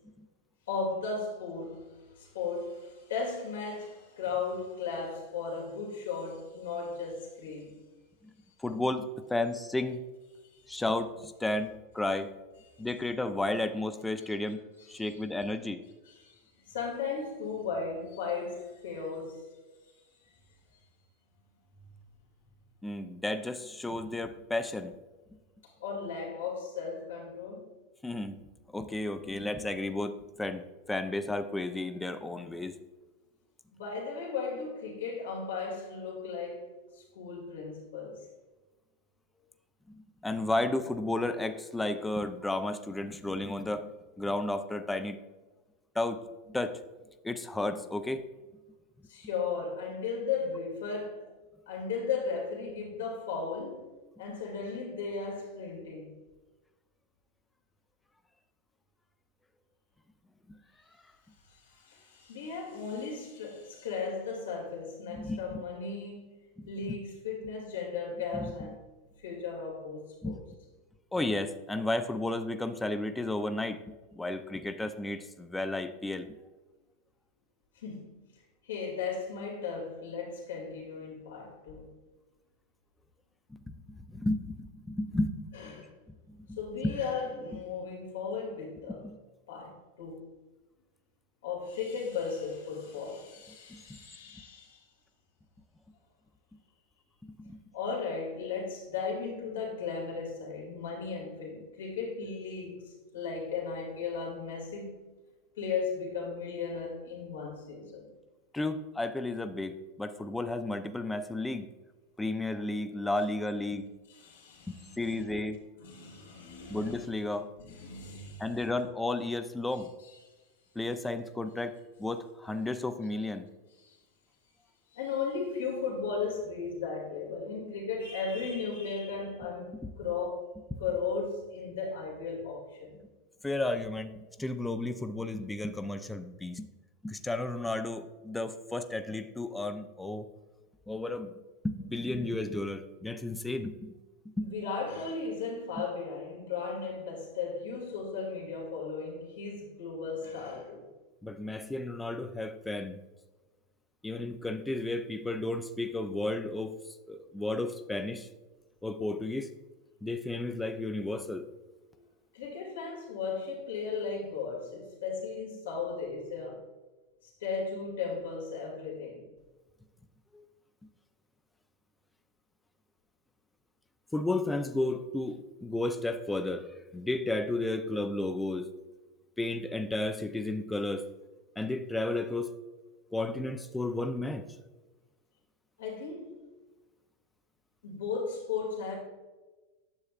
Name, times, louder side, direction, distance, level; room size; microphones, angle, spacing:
voice 1, 0.7-7.8 10.4-10.8 14.2-14.3 14.8-15.1 16.0-16.4 16.7-19.5 19.9-20.1 25.6-27.7 33.7-38.3 49.1-51.3 51.7-53.9 54.2-56.1 61.5-66.3 66.7-68.7 69.2-70.4 77.8-78.1 78.6-81.9 85.5-85.9 86.6-89.1 89.5-90.2 91.4-94.8 97.7-105.0 105.6-108.1 114.1-115.0 115.8-117.0 117.6-118.5 120.0-120.2 123.7-124.0 124.9-130.5 130.8-132.9 144.4-150.9 162.3-166.6 167.2-169.2 185.8-186.4 187.8-189.0, left 5 dB, 90° left, 2.3 m, -36 dB
voice 2, 8.6-10.0 10.7-12.3 12.8-14.6 14.9-15.8 22.8-24.9 28.0-28.4 28.7-30.6 30.9-32.7 40.2-43.9 44.2-45.2 46.0-46.2 46.5-46.8 47.2-48.3 65.1-65.6 68.3-68.5 70.2-70.4 71.1-73.8 74.1-76.3 84.0-85.6 86.3-86.6 86.8-86.9 89.0-89.2 93.7-94.0 97.2-97.6 108.5-111.7 112.2-113.9 114.7-115.6 116.7-117.5 118.4-119.9 120.8-123.5 129.8-129.9 133.4-136.7 137.0-140.3 140.9-141.3 141.6-143.9 144.4-144.6 151.2-153.0 154.0-156.8 157.1-158.3 158.8-159.5 160.0-161.5 170.3-170.4 174.1-176.7 176.9-178.7 179.4-181.0 181.6-182.5 183.1-184.4, left 2 dB, 10° left, 0.5 m, -33 dB
9.7 x 6.8 x 2.4 m
supercardioid pair, 120°, 0 cm